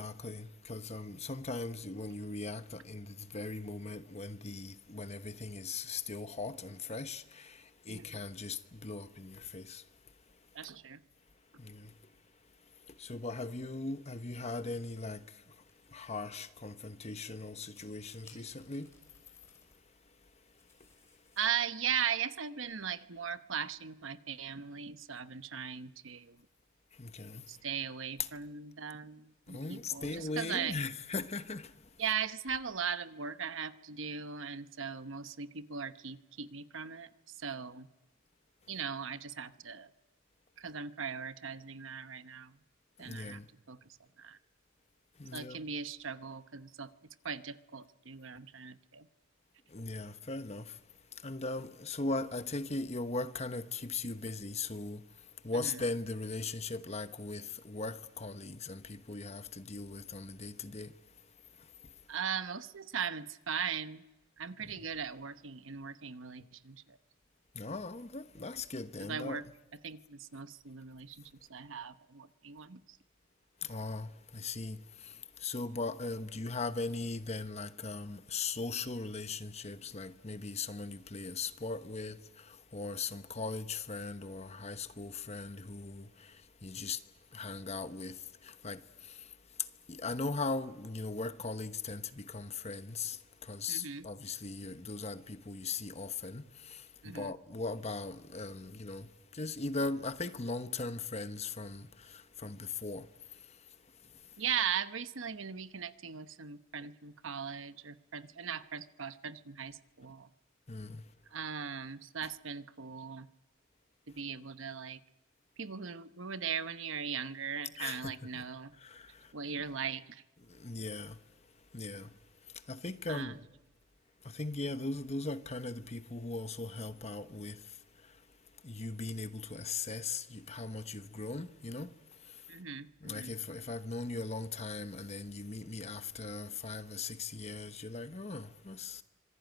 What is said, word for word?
Exactly, because um, sometimes when you react in this very moment when the when everything is still hot and fresh, it can just blow up in your face. That's true. Yeah. So, but have you have you had any like harsh confrontational situations recently? Uh, yeah, I guess I've been like more clashing with my family, so I've been trying to Okay. stay away from them Oh, people stay just because away. I, yeah, I just have a lot of work I have to do, and so mostly people are keep keep me from it. So, you know, I just have to, because I'm prioritizing that right now, then I Yeah, have to focus on that. So it yeah, can be a struggle because it's a- it's quite difficult to do what I'm trying to do. yeah. Fair enough. And um, so what? I take it your work kind of keeps you busy. So, what's hmm then the relationship like with work colleagues and people you have to deal with on the day to day? Uh, most of the time it's fine. I'm pretty good at working in working relationships Oh, that, that's good because then. I That. work. I think it's most of the relationships I have are working ones. Oh, I see. So, but um, do you have any then like um social relationships, like maybe someone you play a sport with, or some college friend or high school friend who you just hang out with? Like, I know how you know work colleagues tend to become friends because Mhm. obviously you those are the people you see often. Mhm. But what about um, you know, just either I think long-term friends from from before. Yeah, I've recently been reconnecting with some friends from college or friends, or not friends from college, friends from high school. Hmm. Um, so that's been cool to be able to like people who who were there when you were younger and kind of like know what you're like. Yeah, yeah. I think um Uh, I think yeah, those those are kind of the people who also help out with you being able to assess you, how much you've grown, you know? mhm, Like mhm, if if I've known you a long time and then you meet me after five or six years, you're like, oh, that's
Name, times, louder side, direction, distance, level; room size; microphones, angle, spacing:
voice 1, 0.0-9.8 11.6-11.9 13.0-15.2 15.9-18.9 27.0-27.5 28.2-28.3 29.5-31.7 43.0-43.5 45.2-45.6 49.7-50.7 51.2-55.0 55.4-60.9 64.6-64.7 67.5-69.4 73.6-74.8 75.4-86.3 86.6-87.0 87.3-88.2 88.4-88.8 89.9-99.1 99.3-103.1 110.7-111.0 117.8-118.4 118.8-119.1 120.5-121.2 121.7-122.1 122.7-123.4 124.2-127.6 128.6-131.9 133.0-139.0, left 3 dB, 30° left, 1.1 m, -39 dB
voice 2, 7.9-8.2 10.5-11.0 21.4-26.4 27.5-30.8 32.0-37.9 38.7-39.9 40.6-42.6 43.0-43.4 43.7-44.4 45.3-46.9 47.2-49.1 55.5-55.8 62.1-64.0 64.4-67.0 69.0-69.4 69.8-73.0 93.7-94.0 97.0-97.3 104.4-110.3 111.3-113.3 114.1-115.0 115.6-118.7 119.3-120.2 123.1-123.4 132.5-133.3, right 7 dB, 70° right, 1.0 m, -39 dB
sound 1, 15.7-15.8 16.1-16.4 17.6-19.8 20.2-21.8, left 3 dB, 15° left, 6.0 m, -63 dB
26.0 x 21.0 x 9.3 m
head